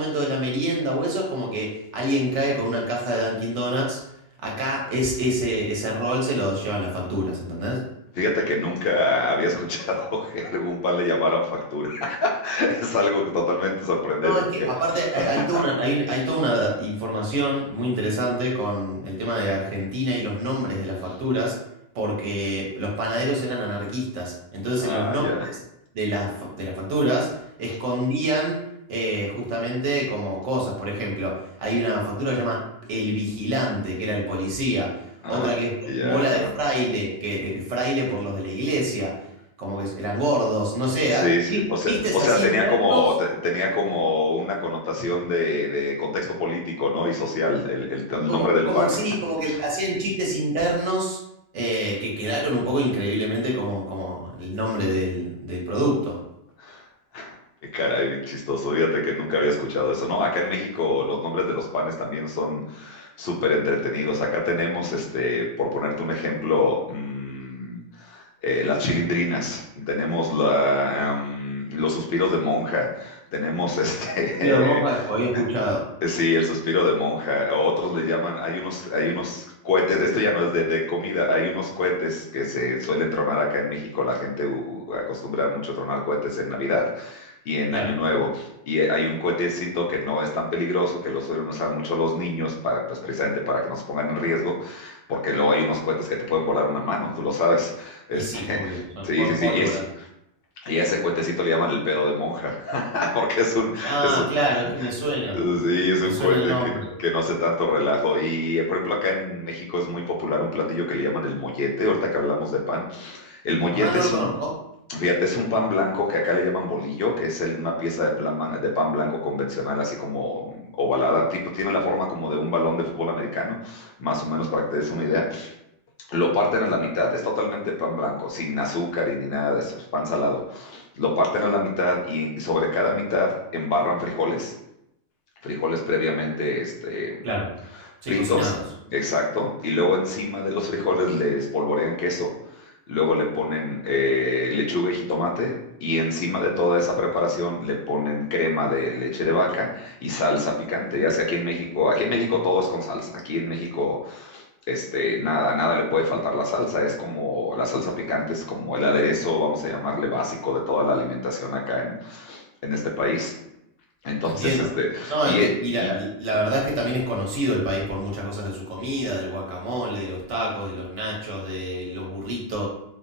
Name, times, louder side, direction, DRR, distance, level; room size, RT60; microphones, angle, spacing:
voice 1, 0.0-4.0 4.4-7.8 14.2-21.5 21.9-25.3 25.9-26.3 26.6-28.6 28.9-31.3 31.6-32.6 32.9-34.9 35.3-39.1 39.6-41.6 41.9-43.1 48.3-51.2 51.5-56.2 74.4-75.8 87.7-87.9 98.1-99.8 103.8-105.4 106.0-106.9 113.7-114.5 137.2-137.5 138.0-138.6 164.3-164.7 165.1-172.7, right 1 dB, 75° right, -1 dB, 1.0 m, -26 dB
voice 2, 8.2-14.7 15.5-15.6 24.8-25.5 35.2-35.5 35.9-36.5 41.0-48.9 49.5-49.6 56.6-56.8 57.1-57.3 57.7-74.8 76.0-99.7 100.6-104.2 104.8-104.9 105.3-106.7 107.0-114.3 114.9-125.5 126.1-134.5 135.4-137.1 137.8-138.5 138.9-145.5 145.8-163.3 164.0-165.5 165.8-165.9, left 2 dB, 60° left, 0 dB, 0.7 m, -25 dB
2.8 x 2.2 x 2.5 m, 0.80 s
omnidirectional pair, 1.3 m